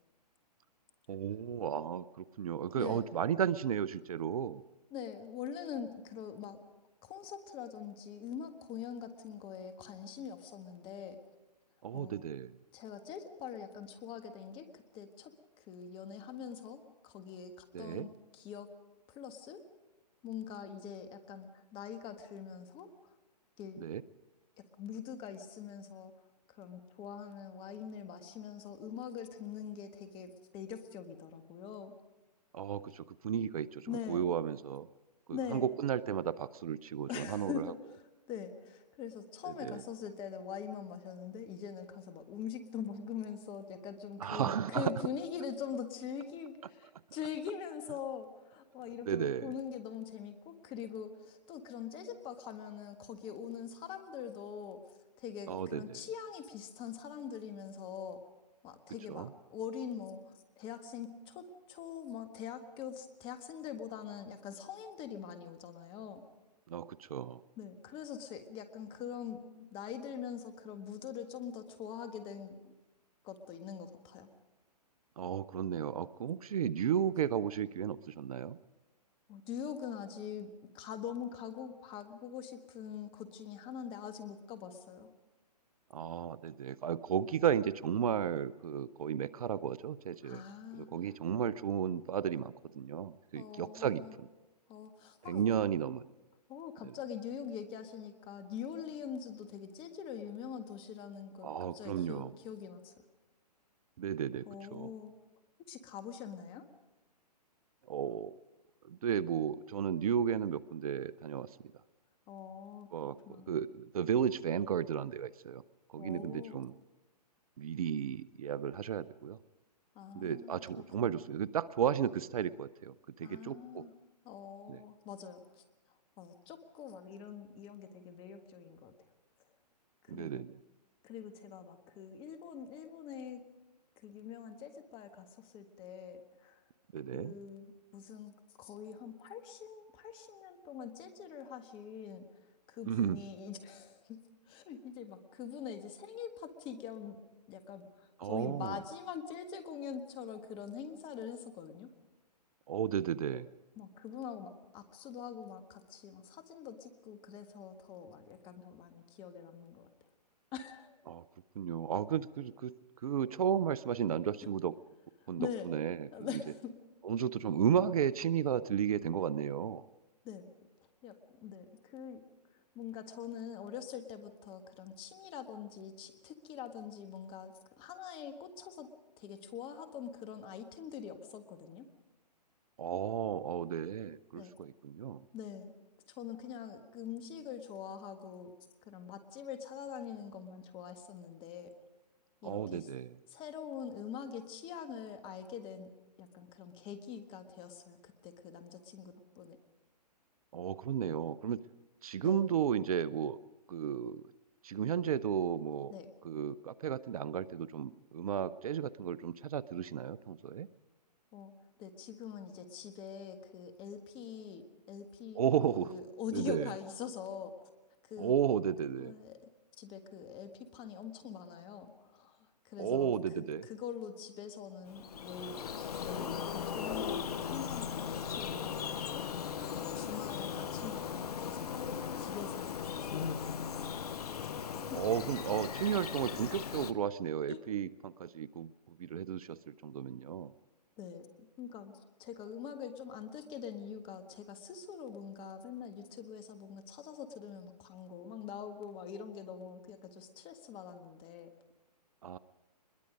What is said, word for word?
오. 아 그렇군요. 아 그 어 네. 많이 다니시네요 실제로. 네. 원래는 그런 막 콘서트라든지 음악 공연 같은 거에 관심이 없었는데 어 어 네네. 제가 재즈바를 약간 좋아하게 된 게 그때 첫 그 연애하면서 거기에 네. 갔던 기억 플러스 뭔가 이제 약간 나이가 들면서 이게 네. 약간 무드가 있으면서 그런 좋아하는 와인을 마시면서 음악을 듣는 게 되게 매력적이더라고요. 어 그쵸. 그 분위기가 있죠. 좀 네. 고요하면서 그 한 곡 네. 끝날 때마다 박수를 치고 좀 환호를 하고. 네. 그래서 처음에 네네. 갔었을 때는 와인만 마셨는데 이제는 가서 막 음식도 먹으면서 약간 좀 그 그 분위기를 좀 더 즐기 즐기면서 막 이렇게 네네. 보는 게 너무 재밌고 그리고 또 그런 재즈바 가면은 거기에 오는 사람들도 되게 어 그런 네네. 취향이 비슷한 사람들이면서 막 되게 그쵸. 막 어린 뭐 대학생 초 초 뭐 대학교 대학생들보다는 약간 성인들이 많이 오잖아요. 어 그쵸. 네. 그래서 제 약간 그런 나이 들면서 그런 무드를 좀 더 좋아하게 된 것도 있는 것 같아요. 어 그렇네요. 아 그럼 혹시 뉴욕에 가 보실 기회는 없으셨나요? 어 뉴욕은 아직 가 너무 가고 가 보고 싶은 곳 중에 하나인데 아직 못 가 봤어요. 아 네네. 아 거기가 인제 정말 그 거의 메카라고 하죠 재즈의. 그래서 거기 아. 정말 좋은 바들이 많거든요. 그 역사 깊은. 어. 어. 백 아 년이 넘은. 어 네네. 갑자기 뉴욕 얘기하시니까 뉴올리언즈도 되게 재즈로 유명한 도시라는 걸 아 갑자기 기억 그럼요. 기억이 났어요. 네네네. 그쵸. 어. 혹시 가 보셨나요? 어 네 뭐 저는 뉴욕에는 몇 군데 다녀왔습니다. 어 어 그렇구나. 그 The Village Vanguard라는 데가 있어요. 거기는 근데 좀 어. 미리 예약을 하셔야 되고요. 근데 아 아 정 정말 그렇구나. 좋습니다. 그 딱 좋아하시는 그 스타일일 것 같아요. 그 되게 좁고. 아. 네. 어 맞아요. 맞아. 좁고 막 이런 이런 게 되게 매력적인 것 같아요. 그 네네네. 그리고 제가 막 그 일본 일본의 그 유명한 재즈 바에 갔었을 때 네네. 그 무슨 거의 한 팔십 팔십 년 동안 재즈를 하신 음. 그분이 이제 이제 막 그분의 이제 생일 파티 겸 약간 거의 어. 마지막 재즈 공연처럼 그런 행사를 했었거든요. 어 네네네. 막 그분하고 막 악수도 하고 막 같이 막 사진도 찍고 그래서 더 막 약간 더 많이 기억에 남는 것 같아요. 아 그렇군요. 아 그래도 그 그 그 처음 말씀하신 남자친구 덕 분 네. 덕분에 그 인제 어느 정도 좀 음악에 취미가 들리게 된 것 같네요. 네. 약 네. 그 뭔가 저는 어렸을 때부터 그런 취미라든지 취 특기라든지 뭔가 그 하나에 꽂혀서 되게 좋아하던 그런 아이템들이 없었거든요. 어. 어 네. 그럴 네. 수가 있군요. 네. 저는 그냥 음식을 좋아하고 그런 맛집을 찾아다니는 것만 좋아했었는데 어 이렇게 새 네네. 새로운 음악의 취향을 알게 된 약간 그런 계기가 되었어요, 그때 그 남자친구 덕분에. 어 그렇네요. 그러면 네. 지금도 인제 뭐 그 지금 현재도 뭐 네. 그 카페 같은 데 안 갈 때도 좀 음악 재즈 같은 걸 좀 찾아 들으시나요, 평소에? 어 네. 지금은 이제 집에 그 엘피 엘피 오. 그 오디오가 네네. 있어서 그 오 네네네. 예 집에 그 엘피판이 엄청 많아요. 그래서 오 그 네네네. 그걸로 집에서는 매일 매일 약간 좋은 곡 항상 틀어놓고 그리고 주말에 아침 먹고 나서 집에서 이렇게 들으면서 어 그럼 어 취미 활동을 본격적으로 하시네요. 엘피판까지 구 구비를 해 두셨을 정도면요. 네. 그러니까 제가 음악을 좀 안 듣게 된 이유가 제가 스스로 뭔가 맨날 유튜브에서 뭔가 찾아서 들으면 막 광고 막 나오고 막 이런 게 너무 그 약간 좀 스트레스 받았는데 아.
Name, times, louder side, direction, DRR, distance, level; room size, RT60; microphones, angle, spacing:
voice 1, 1.1-4.6 11.8-12.5 17.7-18.1 23.8-24.0 32.5-34.9 35.3-37.7 39.5-39.8 44.2-44.9 49.1-49.5 55.5-56.0 59.1-59.3 66.7-67.4 75.2-78.6 85.9-90.4 90.7-94.3 95.2-96.0 96.8-96.9 101.4-102.3 104.0-104.5 104.7-104.9 107.9-108.3 108.8-111.5 112.9-113.2 113.5-115.6 115.9-116.7 117.6-119.4 120.1-123.9 124.7-124.8 130.1-130.6 136.9-137.3 142.9-143.2 148.2-148.8 152.7-153.5 161.1-161.2 161.6-162.7 163.0-164.7 165.3-166.4 167.0-169.8 182.8-185.3 192.4-193.1 200.5-201.6 202.0-203.4 203.7-204.2 204.6-205.9 206.2-210.7 215.3-215.9 216.3-216.7 218.2-219.1 222.8-223.7 234.9-240.5 252.2-252.4, right 9 dB, 55° right, 18 dB, 0.6 m, -34 dB
voice 2, 2.8-3.1 4.9-6.6 7.0-11.2 11.9-12.2 12.7-15.3 15.6-18.7 19.1-19.6 20.2-22.9 23.6-23.9 24.6-26.1 26.5-31.9 33.9-34.3 35.3-35.7 37.1-38.0 38.3-54.8 55.2-58.2 58.6-66.2 67.6-72.7 73.2-74.3 79.3-85.1 90.2-90.9 93.4-94.2 94.7-95.4 96.5-102.9 104.5-105.1 105.7-106.7 112.3-112.9 113.3-113.5 116.0-116.6 120.0-120.8 123.2-123.9 124.3-125.6 126.2-128.9 130.0-130.5 131.0-133.5 134.0-136.6 137.1-142.2 142.7-144.2 144.5-147.2 147.5-151.9 153.3-153.4 153.8-159.9 160.5-161.0 165.4-165.7 166.1-166.7 169.0-169.1 170.2-170.5 171.0-172.2 172.8-178.9 179.2-181.9 184.4-184.5 185.3-185.7 186.2-188.5 188.9-191.7 192.4-192.9 193.3-195.9 196.2-199.6 202.2-202.4 205.9-206.1 211.3-211.5 211.8-214.6 214.9-217.5 218.0-218.3 219.0-219.4 219.8-222.4 222.7-225.6 226.0-233.9 234.9-235.0 237.5-237.6 241.0-241.3 241.6-251.5, left 8 dB, 25° left, 8 dB, 1.7 m, -44 dB
Bird vocalization bird call bird song, 224.9-236.9, left 7 dB, 65° left, 0.9 m, -38 dB
24.0 x 21.5 x 5.2 m, 1.1 s
hypercardioid pair, 135°, 21 cm